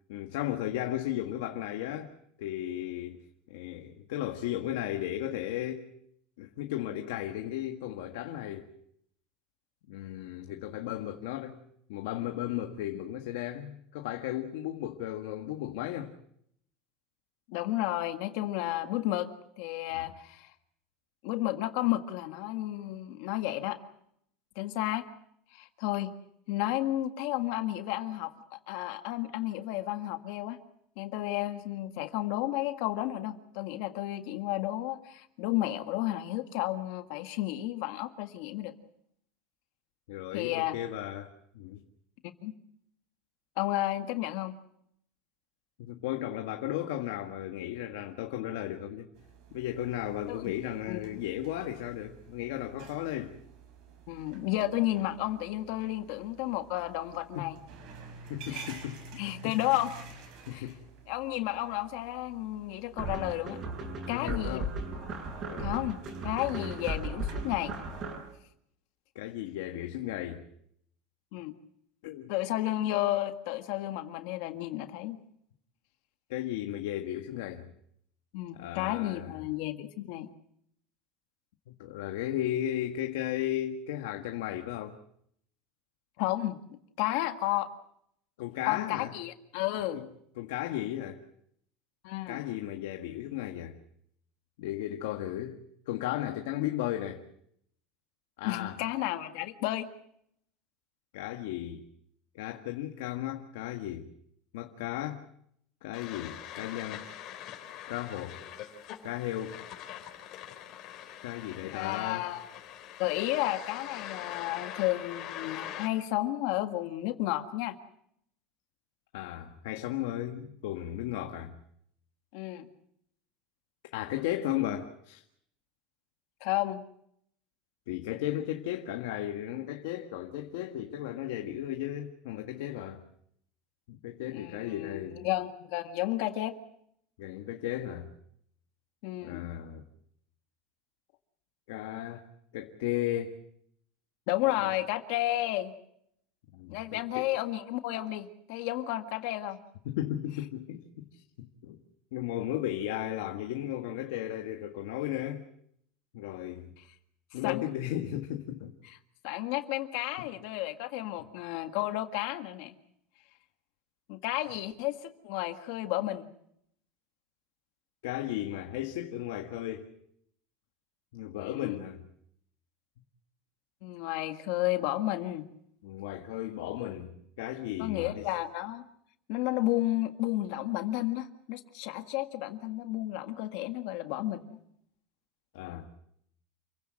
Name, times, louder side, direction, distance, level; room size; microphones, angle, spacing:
voice 1, 0.1-2.1 2.4-3.2 3.5-5.9 6.4-8.7 9.9-11.6 11.9-16.1 19.9-20.1 40.1-41.8 45.8-49.1 49.5-53.3 57.4-57.5 58.3-59.0 59.4-59.6 60.5-60.8 64.1-64.7 65.5-65.7 66.6-66.7 69.2-70.4 72.0-72.3 76.3-77.7 78.5-79.4 81.7-85.0 88.4-89.1 89.9-90.1 90.4-91.2 92.3-93.8 94.6-97.2 98.4-98.8 101.1-101.8 102.4-104.1 104.5-105.2 105.8-107.1 107.9-108.4 109.0-109.6 111.2-112.3 119.1-121.5 123.9-125.2 127.9-133.0 133.9-135.2 137.2-138.1 139.2-139.8 141.7-142.2 142.5-143.4 144.6-144.7 146.5-147.3 149.9-151.8 152.1-155.4 156.1-156.7 157.3-158.7 160.2-160.3 168.0-169.9 171.1-172.0 175.8-178.3 185.5-185.9, left 13 dB, 85° left, 1.7 m, -35 dB
voice 2, 17.5-19.3 19.6-20.5 21.2-23.8 24.6-25.1 25.5-26.1 26.5-30.6 31.0-38.7 40.3-40.7 42.4-42.5 43.6-44.5 50.3-50.5 50.9-51.2 54.1-57.6 58.5-58.7 59.2-59.9 60.5-60.7 61.1-63.6 64.1-64.7 65.6-66.0 66.2-67.7 71.3-71.5 72.3-75.2 78.3-80.3 86.2-86.6 87.0-87.7 88.7-90.0 92.0-92.4 98.4-99.9 111.7-112.5 113.0-117.8 122.3-122.7 126.4-126.8 134.3-136.6 139.0-139.5 144.3-145.7 146.7-149.6 157.4-157.7 158.8-159.0 159.2-162.7 164.1-166.3 171.4-171.8 173.8-175.4 177.8-178.9 179.3-184.6, left 16 dB, 60° left, 1.7 m, -32 dB
sound 1, 49.1-68.4, right 4 dB, 50° right, 6.3 m, -51 dB
sound 2, 63.0-68.2, right 2 dB, 30° right, 6.7 m, -36 dB
sound 3, 105.9-115.9, left 11 dB, 40° left, 4.5 m, -43 dB
29.0 x 16.5 x 7.6 m
supercardioid pair, 160°, 0 cm